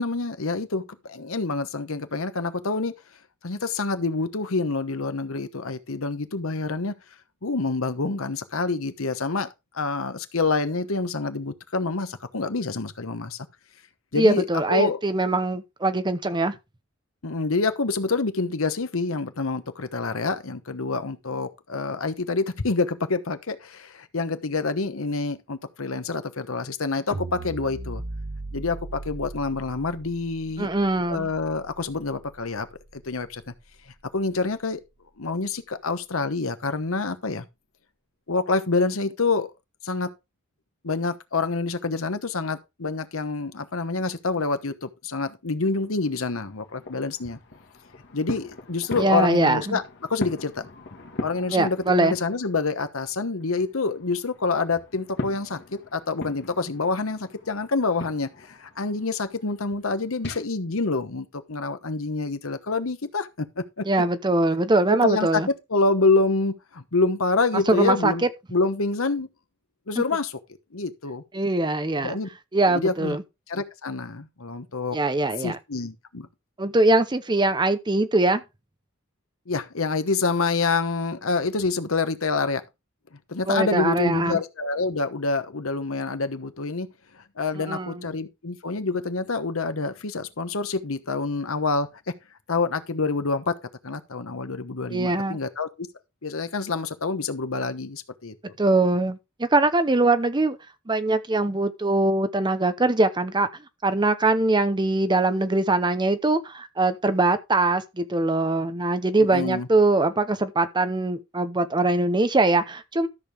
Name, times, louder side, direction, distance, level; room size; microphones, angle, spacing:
voice 1, 0.0-2.9 3.4-6.9 7.4-9.5 9.7-13.5 14.1-15.0 17.2-28.0 28.5-30.7 31.1-32.7 32.9-33.4 34.1-34.8 35.2-37.4 38.3-39.5 39.8-40.1 40.8-47.4 48.1-49.8 50.1-50.6 51.2-63.8 65.0-65.4 65.7-68.2 68.5-69.3 69.9-70.4 70.7-71.2 71.9-72.3 72.7-73.2 73.5-75.0 75.4-76.3 79.5-82.6 83.3-86.9 87.4-91.9 92.5-93.5 93.8-95.7 96.2-98.3 109.2-109.7, left 3 dB, 75° left, 1.1 m, -27 dB
voice 2, 14.1-16.5 30.6-31.3 49.0-49.8 51.5-52.2 63.9-65.5 67.5-68.1 71.3-72.2 72.5-73.2 74.9-75.6 76.6-78.4 83.5-84.4 87.6-88.1 94.9-95.4 98.6-100.6 100.9-103.5 103.8-113.1, right 2 dB, 20° right, 0.8 m, -22 dB
Bass Drop Pitch Sweep FX, 27.1-33.4, right 2 dB, 65° right, 1.2 m, -38 dB
sound 1, 45.8-52.6 53.0-60.4, left 2 dB, 55° left, 1.8 m, -39 dB
13.0 x 6.7 x 3.5 m
head